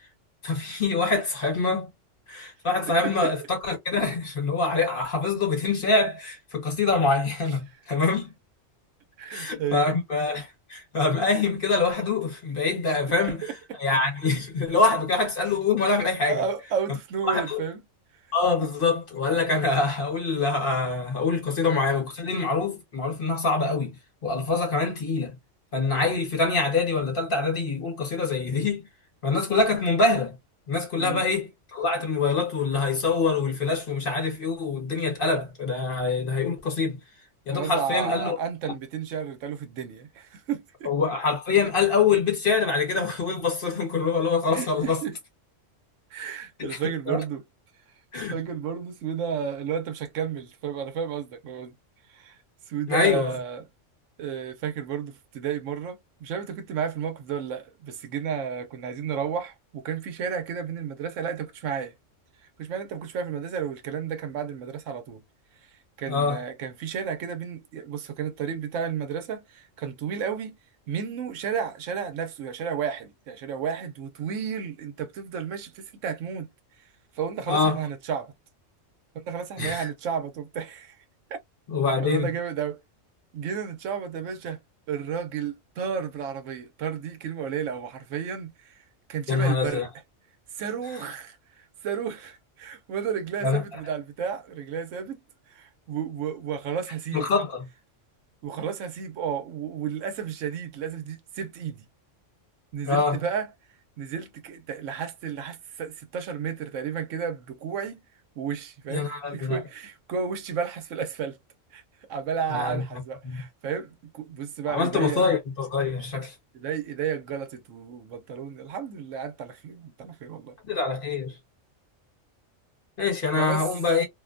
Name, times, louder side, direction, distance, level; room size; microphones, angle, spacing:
voice 1, 0.4-1.9 2.3-8.3 9.3-13.5 13.8-16.4 17.2-17.6 18.3-23.9 24.2-25.3 25.7-28.9 29.2-30.3 30.7-37.0 37.5-38.3 40.8-45.0 46.6-46.8 47.1-47.2 48.1-48.3 52.9-53.3 66.1-66.4 77.5-77.8 79.6-79.9 81.7-82.3 89.3-89.9 93.4-93.6 97.1-97.6 102.9-103.2 108.9-109.6 112.5-112.8 113.2-113.4 114.7-116.3 120.6-121.3 123.0-124.1, left 4 dB, 45° left, 1.3 m, -25 dB
voice 2, 9.2-9.9 13.4-13.5 16.3-17.8 21.5-21.6 31.0-31.2 37.5-40.9 44.5-45.2 46.1-47.4 48.3-51.7 52.1-52.4 52.7-53.7 54.2-61.9 62.6-65.2 65.6-65.7 66.0-70.6 70.9-76.5 77.1-78.3 79.1-81.0 82.0-82.8 83.3-84.6 84.9-88.8 89.1-89.8 90.5-97.3 98.4-101.8 102.7-103.5 104.0-108.0 108.4-111.4 111.7-111.8 112.1-115.3 116.5-120.5 123.4-123.7, right 7 dB, 80° right, 1.0 m, -32 dB
2.5 x 2.1 x 2.4 m
omnidirectional pair, 1.3 m